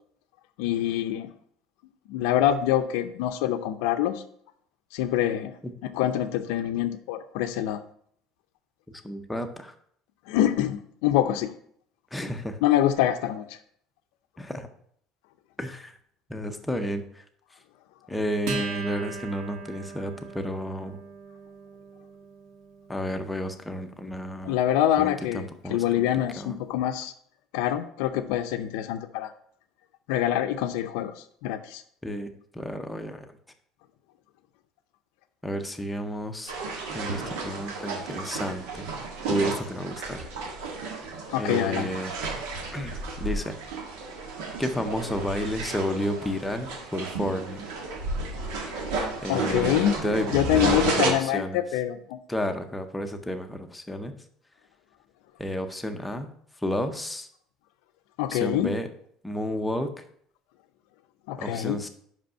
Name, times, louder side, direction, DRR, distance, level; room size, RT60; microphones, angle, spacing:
voice 1, 0.6-1.3 2.1-4.2 4.9-5.5 5.9-7.8 10.3-11.5 12.6-13.6 24.4-27.1 27.5-29.3 30.1-31.1 31.4-31.8 41.3-41.9 49.3-49.9 50.3-52.2 58.2-58.7 61.3-61.8, left 11 dB, 85° left, 8 dB, 0.5 m, -25 dB
voice 2, 8.9-9.7 12.1-12.6 14.4-14.7 15.6-16.0 16.3-17.2 18.1-21.0 22.9-24.6 25.0-26.1 26.4-26.6 32.0-33.3 35.4-36.5 36.9-38.9 39.3-40.2 41.4-42.1 42.7-43.6 44.6-47.7 49.2-51.6 52.3-54.1 55.4-56.3 56.6-57.3 58.3-58.9 59.2-60.0 61.4-61.9, equal, 5° left, 6 dB, 0.5 m, -31 dB
Acoustic guitar, 18.5-25.3, right 5 dB, 65° right, 1.4 m, -40 dB
sound 1, 36.5-51.1, right 3 dB, 90° right, 1.5 m, -32 dB
5.5 x 5.2 x 5.5 m, 0.64 s
cardioid pair, 180°, 0 cm